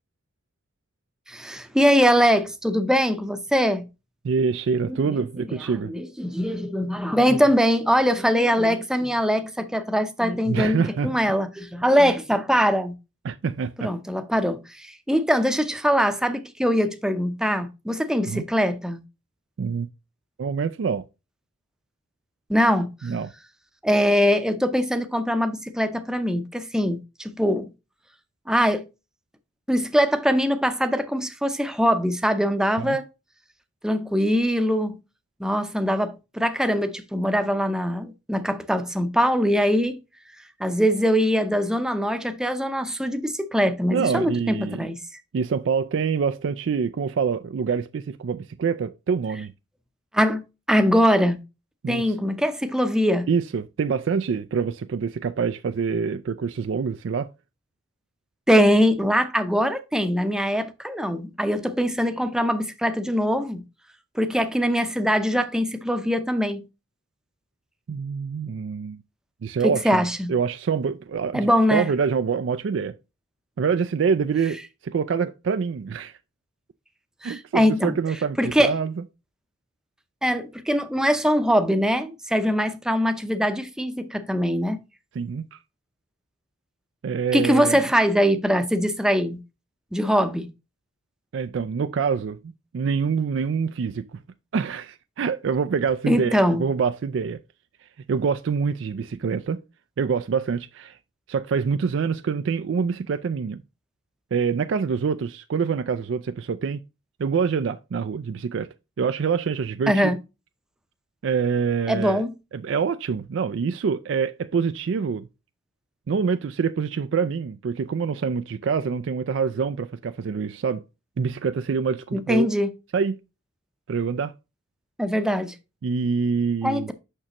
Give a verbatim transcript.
E aí, Alex, tudo bem com você? E aí, Sheila, tudo? E contigo? Bem também. Olha, eu falei Alexa, a minha Alexa aqui atrás está entendendo que é com ela. Alexa, para. Pronto, ela parou. Então, deixa eu te falar, sabe o que que eu ia te perguntar? Você tem Uhum, bicicleta? uhum. No momento, não. Não? Não. É, eu estou pensando em comprar uma bicicleta para mim, porque assim, tipo, ah, bicicleta para mim no passado era como se fosse hobby, sabe? Eu Aham, andava tranquilo, nossa, andava pra caramba, eu, tipo, morava lá na, na capital de São Paulo, e aí, às vezes eu ia da Zona Norte até a Zona Sul de bicicleta, mas isso há Não, muito tempo e, atrás. e São Paulo tem bastante, como fala, lugar específico para bicicleta? Tem um nome. A- Agora Não tem, s- como é que é? Ciclovia. Isso, tem bastante para você poder ser capaz de fazer percursos longos assim lá? Tem, lá agora tem, na minha época não. Aí eu tô pensando em comprar uma bicicleta de novo, porque aqui na minha cidade já tem ciclovia também. O Hum, Isso é que que você ótimo. acha? Eu acho isso uma, bo- É ah, bom, falar a né? verdade, é uma, bo- uma ótima ideia. Na verdade, essa ideia deveria ser colocada para mim, que sou É, uma pessoa que então, não sai muito de porque casa. É, porque não não é só um hobby, né? Serve mais para uma atividade física também, né? Sim. O que que você É, faz aí para se distrair de hobby? É, então, no caso, nenhum, nenhum físico. Eu vou pegar a sua ideia, vou Então, roubar a sua ideia. Eu gosto muito de bicicleta, eu gosto bastante. Só que faz muitos anos que eu não tenho uma bicicleta minha. É, na casa dos outros, quando eu vou na casa dos outros e a pessoa tem, eu gosto de andar na rua de bicicleta. Eu acho relaxante, acho divertido. aham, é É, bom. é, é ótimo. Não, e isso é, é positivo. No momento seria positivo para mim, porque como eu não saio muito de casa, eu não tenho muita razão para ficar fazendo isso, sabe? E bicicleta seria uma desculpa para eu Entendi. sair, para eu andar. É verdade. É, E, então.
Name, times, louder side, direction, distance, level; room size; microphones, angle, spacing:
voice 1, 1.3-3.9 4.9-5.3 5.9-12.9 13.8-19.0 22.5-22.9 23.8-27.7 28.5-28.9 29.7-33.1 33.8-35.0 35.4-40.0 40.6-45.0 50.1-50.4 50.7-51.4 51.9-53.3 58.5-63.6 64.2-66.6 69.6-70.3 71.3-71.9 77.2-77.9 78.4-78.7 80.2-84.8 87.3-89.4 89.9-90.5 96.1-96.6 109.9-110.2 111.9-112.3 122.1-122.7 125.0-125.5 126.6-126.9, equal, 5° right, 0.6 m, -22 dB
voice 2, 4.2-5.9 10.5-11.1 13.2-13.9 18.3-18.4 19.6-19.9 20.4-21.0 23.0-23.3 32.8-33.0 43.9-44.8 45.3-49.5 51.8-52.0 53.3-57.3 67.9-69.0 69.4-70.0 70.3-72.9 73.6-74.6 74.8-76.2 77.2-78.9 85.1-85.6 87.0-87.8 91.3-94.2 94.5-97.4 98.1-99.6 100.0-101.0 101.3-103.6 104.3-106.8 107.2-108.7 109.0-110.1 111.2-112.2 112.5-115.3 116.1-120.8 121.2-122.5 122.9-123.2 123.9-124.3 125.8-126.9, right 6 dB, 70° right, 0.4 m, -25 dB
6.5 x 6.1 x 2.9 m
head